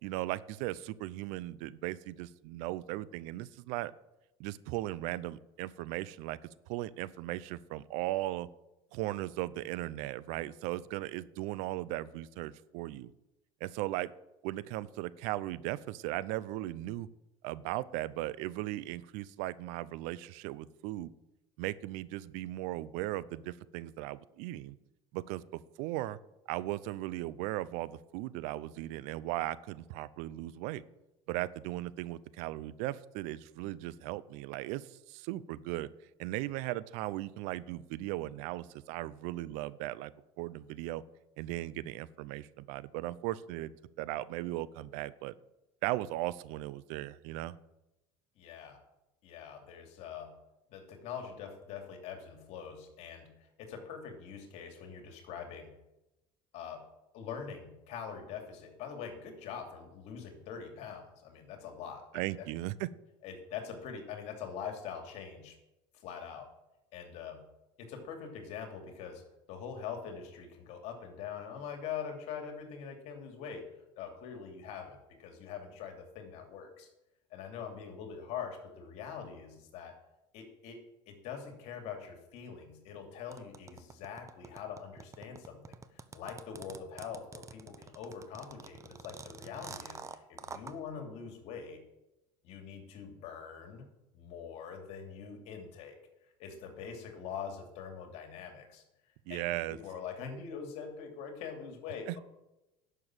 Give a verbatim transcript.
you know, like you said, superhuman that basically just knows everything. And this is not just pulling random information, like it's pulling information from all corners of the internet, right? So it's gonna it's doing all of that research for you. And so like when it comes to the calorie deficit, I never really knew about that, but it really increased like my relationship with food, making me just be more aware of the different things that I was eating. Because before I wasn't really aware of all the food that I was eating and why I couldn't properly lose weight. But after doing the thing with the calorie deficit, it's really just helped me. Like it's super good. And they even had a time where you can like do video analysis. I really love that, like recording a video and then getting information about it. But unfortunately, they took that out. Maybe it'll come back. But that was awesome when it was there, you know? Yeah, yeah. There's uh, the technology def- definitely ebbs and flows, and it's a perfect use case when you're describing uh, learning calorie deficit. By the way, good job for losing thirty pounds. I mean, that's a lot. Thank That, you. it, that's a pretty. I mean, that's a lifestyle change, flat out. And uh, it's a perfect example because the whole health industry can go up and down. Oh my God, I've tried everything and I can't lose weight. Uh, clearly, you haven't because you haven't tried the thing that works. And I know I'm being a little bit harsh, but the reality is, is that it, it, it doesn't care about your feelings. It'll tell you exactly how to understand something, like the world of health, where people can overcomplicate. But it's like the reality is, if you want to lose weight, you need to burn more than you intake. It's the basic laws of thermodynamics. And people Yes. are like, I need Ozempic or I can't lose weight.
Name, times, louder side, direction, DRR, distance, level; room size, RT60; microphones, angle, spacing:
voice 1, 0.0-3.9 4.4-6.4 6.7-8.5 8.9-13.1 13.6-14.1 14.4-17.1 17.4-21.1 21.6-24.7 25.1-26.2 26.5-30.8 31.3-35.9 36.2-40.1 40.4-41.0 41.4-43.7 44.0-45.3 45.8-47.6 62.1-62.9 99.3-99.8 102.1-102.2, right 16 dB, 75° right, 19 dB, 0.6 m, -37 dB
voice 2, 48.4-48.8 49.2-50.3 50.7-53.3 53.6-55.8 56.5-56.8 57.1-62.0 62.4-62.5 63.2-65.6 65.9-66.5 66.9-67.4 67.8-73.7 74.0-76.9 77.3-79.9 80.3-91.8 92.4-93.9 94.1-96.0 96.4-98.8 99.3-102.1, left 7 dB, 65° left, 4 dB, 2.8 m, -43 dB
sound 1, 83.3-90.7, right 5 dB, 25° right, 0.9 m, -46 dB
11.0 x 7.0 x 8.9 m, 0.94 s
supercardioid pair, 95°, 12 cm